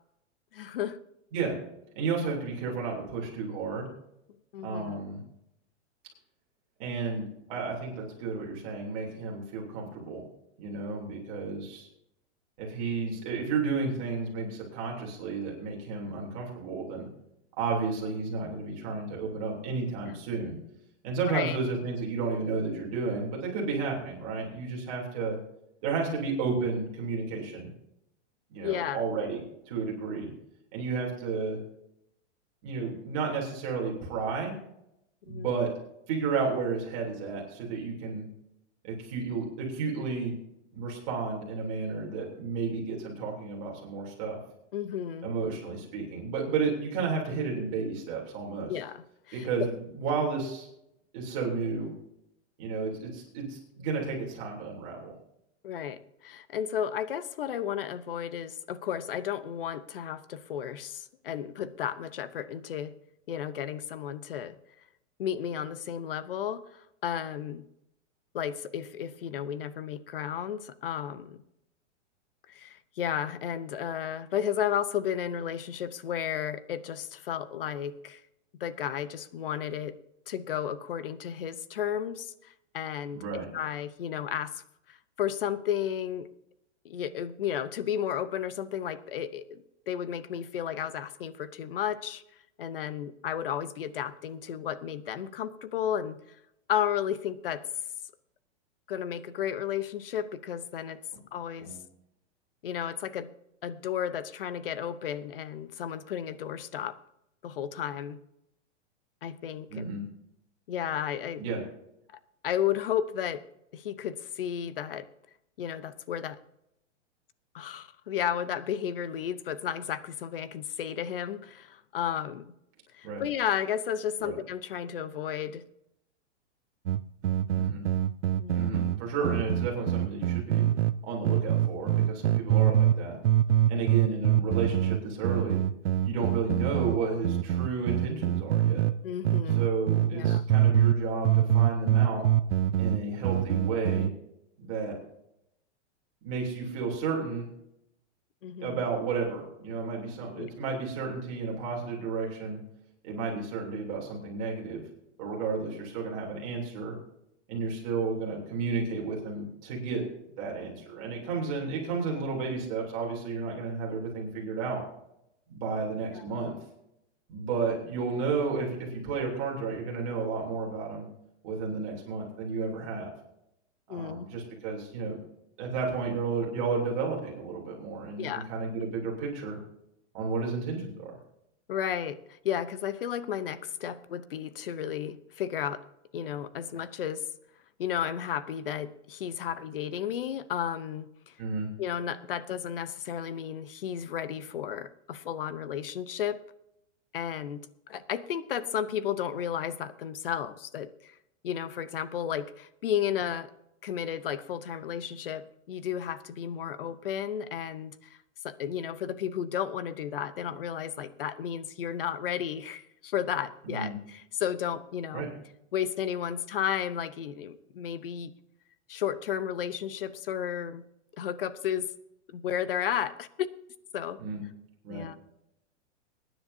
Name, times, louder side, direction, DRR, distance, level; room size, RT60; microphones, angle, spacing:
voice 1, 0.5-1.0 4.5-5.0 21.3-21.6 28.6-29.0 35.3-35.5 44.7-45.3 48.7-49.5 55.6-62.9 63.3-64.6 65.2-67.6 68.3-71.4 72.5-78.2 78.6-80.0 80.3-86.3 86.8-92.2 92.6-96.2 96.7-97.6 98.9-101.0 101.3-101.7 102.6-103.3 103.6-107.0 107.4-108.2 109.2-109.9 110.7-111.4 112.4-113.4 113.7-115.1 115.6-116.4 117.5-122.5 122.9-125.6 128.4-128.8 139.0-139.6 140.1-140.4 148.4-148.8 150.4-150.5 166.1-166.4 173.9-174.3 178.2-178.5 181.7-185.8 186.1-187.2 187.8-191.3 191.8-196.4 197.1-197.6 197.9-201.1 201.4-203.5 203.8-207.9 208.4-215.2 215.7-218.3 218.9-220.8 221.2-221.9 222.3-223.5 223.9-224.2 224.9-225.2, left 9 dB, 50° left, 15 dB, 0.7 m, -33 dB
voice 2, 1.9-3.9 4.6-5.2 6.8-10.2 10.6-11.9 12.6-17.1 17.6-20.6 21.0-25.4 25.8-27.7 28.5-30.3 30.7-31.6 32.6-34.5 35.2-35.7 36.1-38.3 38.8-40.3 40.7-44.4 45.2-48.7 49.3-50.7 51.1-51.9 52.6-55.2 83.1-83.5 101.6-101.8 109.7-110.0 111.4-111.6 123.0-123.2 124.2-124.4 127.5-127.8 128.5-130.7 131.0-133.2 133.7-135.6 136.0-138.8 139.5-142.2 142.8-144.1 144.6-144.9 146.2-147.5 148.6-152.6 153.0-154.8 155.2-157.0 157.5-160.0 160.4-164.8 165.5-166.5 167.3-171.1 171.4-173.1 173.9-175.2 175.6-179.6 180.1-181.2 191.4-191.7 213.6-213.9 215.1-215.3 224.2-224.4 224.8-225.2, right 4 dB, 30° right, -2 dB, 3.1 m, -32 dB
sound 1, 126.9-130.9 131.2-133.0 133.2-138.9 139.2-141.0 141.2-144.1, right 11 dB, 85° right, 0.6 m, -24 dB
23.0 x 10.0 x 2.7 m, 0.81 s
supercardioid pair, 180°, 36 cm